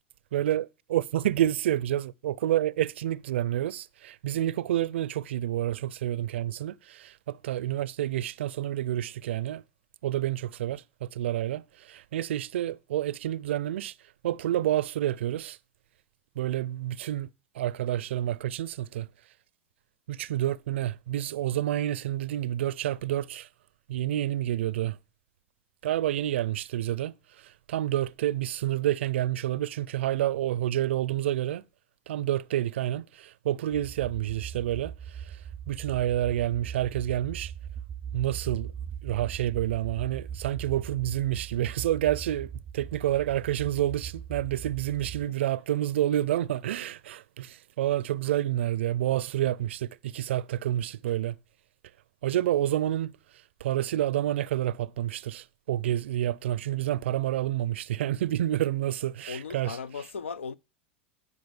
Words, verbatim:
Böyle orman gezisi yapacağız. Okula etkinlik düzenliyoruz. Bizim ilkokul öğretmeni çok iyiydi bu arada. Çok seviyordum kendisini. Hatta üniversiteye geçtikten sonra bile görüştük yani. O da beni çok sever. Hatırlar hala. Neyse işte o etkinlik düzenlemiş. Vapurla Boğaz turu yapıyoruz. Böyle bütün arkadaşlarım var. Kaçıncı sınıfta? Üç mü dört mü ne? Biz o zaman yine senin dediğin gibi dört çarpı dört yeni yeni mi geliyordu? Galiba yeni gelmişti bize de. Tam dörtte biz sınırdayken gelmiş olabilir. Çünkü hala o hocayla olduğumuza göre tam dörtteydik aynen. Vapur gezisi yapmışız işte böyle. Bütün aileler gelmiş, herkes gelmiş. Nasıl rahat şey böyle ama hani sanki vapur bizimmiş gibi. Sonra gerçi teknik olarak arkadaşımız olduğu için neredeyse bizimmiş gibi bir rahatlığımız da oluyordu ama valla çok güzel günlerdi ya. Boğaz turu yapmıştık. iki saat takılmıştık böyle. Acaba o zamanın parasıyla adama ne kadara patlamıştır o geziyi yaptırmak. Çünkü bizden para mara alınmamıştı yani bilmiyorum nasıl Onun karşı. arabası var.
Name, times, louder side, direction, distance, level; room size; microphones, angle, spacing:
voice 1, 0.3-9.6 10.0-13.9 14.2-15.6 16.4-17.3 17.6-19.1 20.1-23.5 23.9-25.0 25.8-27.1 27.4-31.6 32.1-35.4 35.7-37.5 38.1-38.7 39.0-51.4 52.2-53.1 53.6-59.8, right 12 dB, 70° right, 0.5 m, -29 dB
sound 1, 33.7-45.3, right 8 dB, 20° right, 0.5 m, -40 dB
voice 2, 59.3-60.5, left 5 dB, 85° left, 0.5 m, -37 dB
11.0 x 5.2 x 6.9 m
hypercardioid pair, 100°, 6 cm